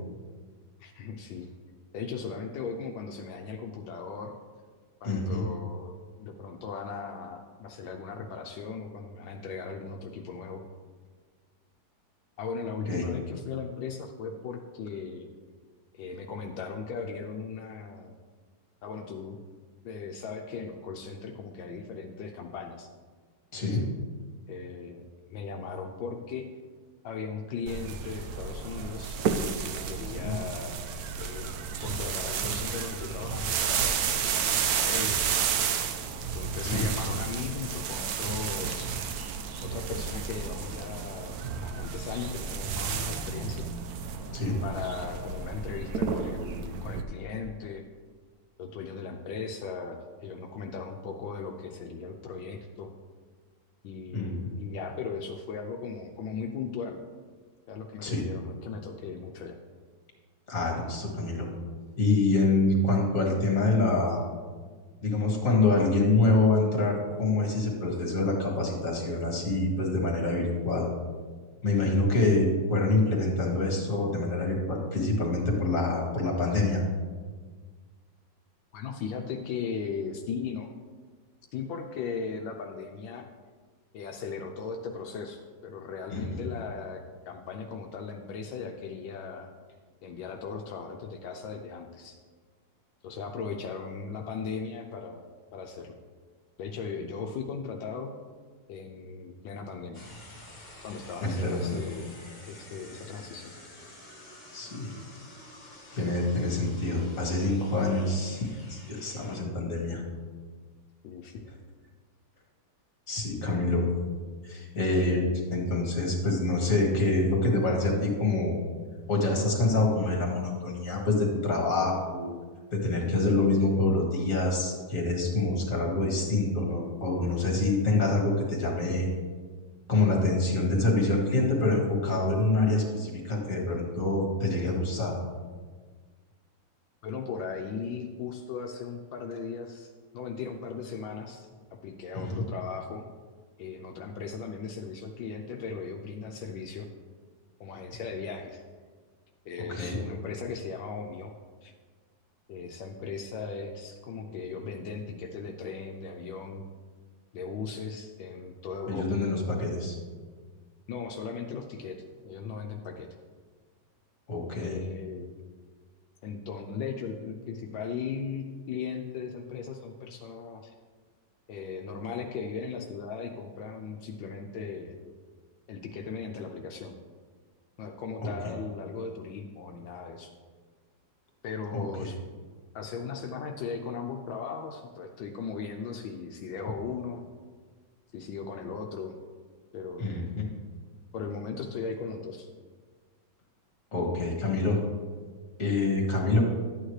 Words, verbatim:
Sí. De hecho, solamente voy como cuando se me daña el computador, Ujú. cuando de pronto van a hacerle alguna reparación o cuando me van a entregar algún otro equipo nuevo. Ah, bueno, la última vez que Ok. fui a la empresa fue porque eh, me comentaron que abrieron una... Ah, bueno, tú eh, sabes que en los call centers como que hay diferentes campañas. Sí. Eh, me llamaron porque había un cliente de Estados Unidos que quería eh, contratar al call center donde estoy trabajando para, para ellos. Entonces me llamaron a mí junto con otros, otras personas que llevamos ya bastantes años, que tenemos más o menos experiencia, Sí. para como una entrevista con el, con el cliente, los dueños de la empresa. Ellos nos comentaron un poco de lo que sería el proyecto y, y Mm. ya, pero eso fue algo como, como muy puntual, a lo que me pidieron, no es Sí. que me toque ir mucho allá. Ah, listo, Camilo. Y en cuanto al tema de la, digamos, cuando alguien nuevo va a entrar, ¿cómo es ese proceso de la capacitación así, pues de manera virtual? Me imagino que fueron implementando esto de manera virtual, principalmente por la, por la pandemia. Bueno, fíjate que sí y no. Sí, porque la pandemia eh, aceleró todo este proceso, pero realmente la campaña como tal, la empresa ya quería enviar a todos los trabajadores desde casa desde antes. Entonces aprovecharon la pandemia para, para hacerlo. De hecho, yo, yo fui contratado en plena pandemia, cuando estaban En haciendo pleno- ese, ese- esa transición. Sí, tiene, tiene sentido. Hace cinco años ya estamos en pandemia. Sí, sí. Sí, Camilo. Eh, entonces, pues no sé qué es lo que te parece a ti como, o ya estás cansado como de la monotonía, pues de tu trabajo, de tener que hacer lo mismo todos los días, quieres como buscar algo distinto, ¿no? O no sé si tengas algo que te llame como la atención del servicio al cliente, pero enfocado en un área específica que de pronto te llegue a gustar. Bueno, por ahí justo hace un par de días, no mentira, un par de semanas, apliqué a otro trabajo eh, en otra empresa también de servicio al cliente, pero ellos brindan servicio como agencia de viajes. Ok, Es una empresa que se llama Omio. Esa empresa es como que ellos venden tiquetes de tren, de avión, de buses en toda ellos Europa. venden los paquetes. No, solamente los tiquetes, ellos no venden paquetes. Ok, Eh, entonces, de hecho, el, el principal cliente de esa empresa son personas eh, normales que viven en la ciudad y compran simplemente el tiquete mediante la aplicación. No es como ok, tal algo de turismo ni nada de eso. ok. Pero hace una semana estoy ahí con ambos trabajos, entonces estoy como viendo si, si dejo uno, si sigo con el otro, pero Ujú. por el momento estoy ahí con los dos. Ok, Camilo. Eh, Camilo,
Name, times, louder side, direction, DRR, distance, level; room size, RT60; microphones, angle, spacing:
voice 1, 0.8-1.5 1.9-4.3 5.0-10.6 12.4-15.3 15.9-18.1 18.8-19.4 19.8-22.9 23.5-23.8 24.5-25.0 25.3-26.5 27.0-29.2 29.7-30.8 31.2-35.3 36.3-38.9 39.6-43.6 44.6-47.8 48.6-52.9 53.8-57.0 57.7-59.6 78.7-80.7 81.5-83.3 83.9-89.5 90.0-92.2 93.0-95.2 95.5-95.9 96.6-98.1 98.7-100.0 100.8-102.2 102.5-103.6 111.0-111.5 125.6-125.7 137.0-141.5 141.8-143.0 143.6-146.9 147.6-148.6 149.4-151.3 151.6-151.7 152.5-156.6 157.3-159.2 160.9-162.0 162.2-163.1 164.6-165.4 166.2-170.7 171.5-175.1 175.7-177.0 177.8-180.3 181.4-182.2 182.7-187.2 188.1-189.1 189.7-190.1 191.1-192.5, left 5 dB, 85° left, 3 dB, 1.4 m, -37 dB
voice 2, 5.0-5.4 12.9-13.0 23.5-23.9 30.2-30.3 36.6-36.9 44.3-44.6 54.1-54.5 58.0-58.3 60.5-61.5 62.0-64.2 65.0-70.9 71.6-76.8 86.1-86.4 101.2-101.8 104.5-104.9 105.9-108.4 108.7-110.0 113.1-113.9 114.4-118.6 119.1-122.3 122.7-129.1 129.9-135.2 142.1-142.4 149.7-150.0 158.9-160.0 164.3-164.8 178.2-178.5 181.7-182.1 190.0-190.5 193.9-194.8 195.6-196.4, left 2 dB, 45° left, 0 dB, 2.2 m, -26 dB
sound 1, 27.7-47.0, right 6 dB, 65° right, 1.0 m, -32 dB
sound 2, 99.9-109.4, left 1 dB, 25° left, 1.4 m, -49 dB
12.0 x 8.8 x 3.2 m, 1.5 s
omnidirectional pair, 2.1 m